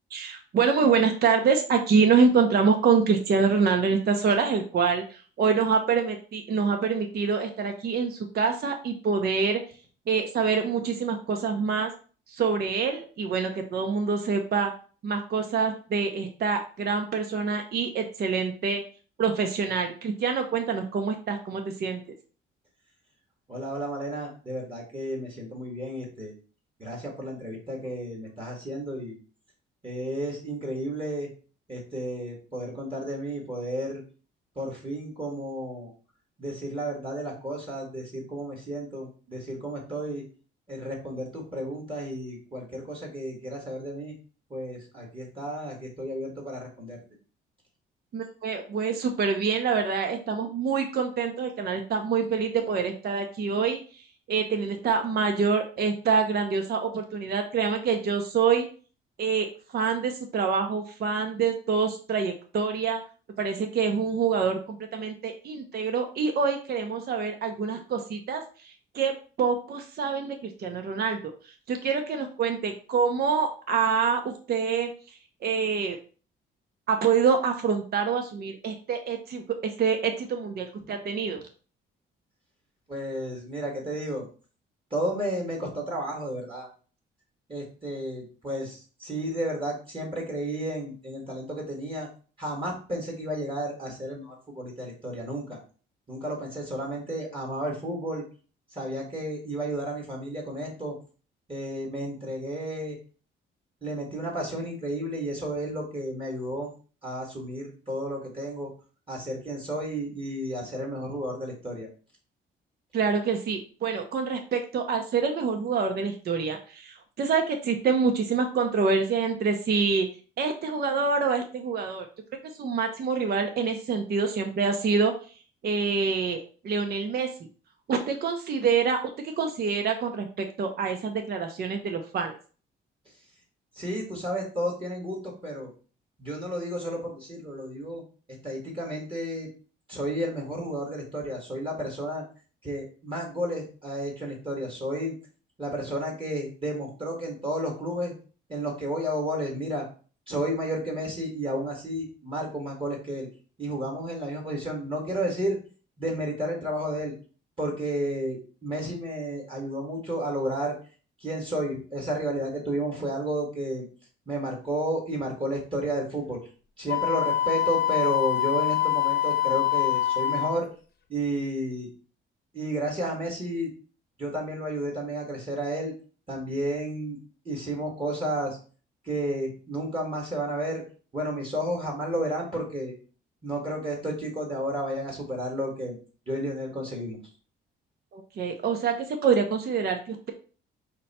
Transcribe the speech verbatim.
Bueno, muy buenas tardes. Aquí nos encontramos con Cristiano Ronaldo en estas horas, el cual hoy nos ha permiti- nos ha permitido estar aquí en su casa y poder eh, saber muchísimas cosas más sobre él y bueno, que todo el mundo sepa más cosas de esta gran persona y excelente profesional. Cristiano, cuéntanos cómo estás, cómo te sientes. Hola, hola Malena, de verdad que me siento muy bien. Este, gracias por la entrevista que me estás haciendo y es increíble este, poder contar de mí y poder por fin como decir la verdad de las cosas, decir cómo me siento, decir cómo estoy, eh, responder tus preguntas y cualquier cosa que quieras saber de mí, pues aquí está, aquí estoy abierto para responderte. Me fue, fue súper bien, la verdad, estamos muy contentos, el canal está muy feliz de poder estar aquí hoy, eh, teniendo esta mayor, esta grandiosa oportunidad. Créame que yo soy eh, fan de su trabajo, fan de toda su trayectoria, me parece que es un jugador completamente íntegro y hoy queremos saber algunas cositas que pocos saben de Cristiano Ronaldo. Yo quiero que nos cuente cómo ha usted... eh, ha podido afrontar o asumir este éxito, este éxito mundial que usted ha tenido? Pues mira, ¿qué te digo? Todo me, me costó trabajo, de verdad. Este, pues sí, de verdad siempre creí en, en el talento que tenía. Jamás pensé que iba a llegar a ser el mejor futbolista de la historia, nunca. Nunca lo pensé, solamente amaba el fútbol, sabía que iba a ayudar a mi familia con esto. Eh, me entregué, le metí una pasión increíble y eso es lo que me ayudó a asumir todo lo que tengo, a ser quien soy y a ser el mejor jugador de la historia. Claro que sí. Bueno, con respecto al ser el mejor jugador de la historia, usted sabe que existen muchísimas controversias entre si este jugador o este jugador. Yo creo que su máximo rival en ese sentido siempre ha sido eh, Leonel Messi. ¿Usted considera, usted qué considera con respecto a esas declaraciones de los fans? Sí, tú sabes, todos tienen gustos, pero yo no lo digo solo por decirlo, lo digo estadísticamente, soy el mejor jugador de la historia, soy la persona que más goles ha hecho en la historia, soy la persona que demostró que en todos los clubes en los que voy hago goles. Mira, soy mayor que Messi y aún así marco más goles que él y jugamos en la misma posición. No quiero decir desmeritar el trabajo de él, porque Messi me ayudó mucho a lograr quién soy. Esa rivalidad que tuvimos fue algo que me marcó y marcó la historia del fútbol. Siempre lo respeto, pero yo en estos momentos creo que soy mejor y, y gracias a Messi yo también lo ayudé también a crecer a él. También hicimos cosas que nunca más se van a ver. Bueno, mis ojos jamás lo verán porque no creo que estos chicos de ahora vayan a superar lo que yo y Lionel conseguimos. Ok, o sea que se podría considerar que usted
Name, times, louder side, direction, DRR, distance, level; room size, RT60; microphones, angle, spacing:
voice 1, 0.1-9.6 10.1-11.9 12.3-14.7 15.0-18.8 19.2-22.0 48.1-53.8 54.3-58.7 59.2-59.5 59.7-63.0 63.4-71.3 71.7-74.9 75.4-76.0 76.9-81.4 112.9-120.1 120.4-122.1 122.6-125.1 125.6-127.3 127.9-129.0 129.2-132.3 188.1-190.3, right 5 dB, 50° right, 5 dB, 0.6 m, -26 dB
voice 2, 23.5-26.3 26.8-29.2 29.8-31.3 31.7-34.0 34.5-35.9 36.4-40.2 40.7-44.1 44.5-47.0 82.9-84.3 84.9-86.7 87.5-92.1 92.4-95.6 96.1-98.2 98.7-101.0 101.5-103.0 103.8-106.7 107.0-108.7 109.1-111.9 133.7-135.7 136.2-138.0 138.4-139.5 139.9-142.2 142.6-145.2 145.6-148.1 148.5-149.8 150.3-153.3 153.6-155.6 156.0-157.1 157.6-160.7 161.2-163.8 164.3-166.4 166.8-170.7 171.1-171.9 172.5-173.7 174.2-175.9 176.3-177.2 177.4-178.6 179.0-180.8 181.1-182.9 183.4-186.0 186.3-187.2, right 1 dB, 25° right, -2 dB, 1.6 m, -32 dB
Wind instrument woodwind instrument, 166.9-170.6, left 12 dB, 50° left, 0.8 m, -25 dB
5.2 x 2.2 x 4.1 m, 0.38 s
cardioid pair, 90°, 20 cm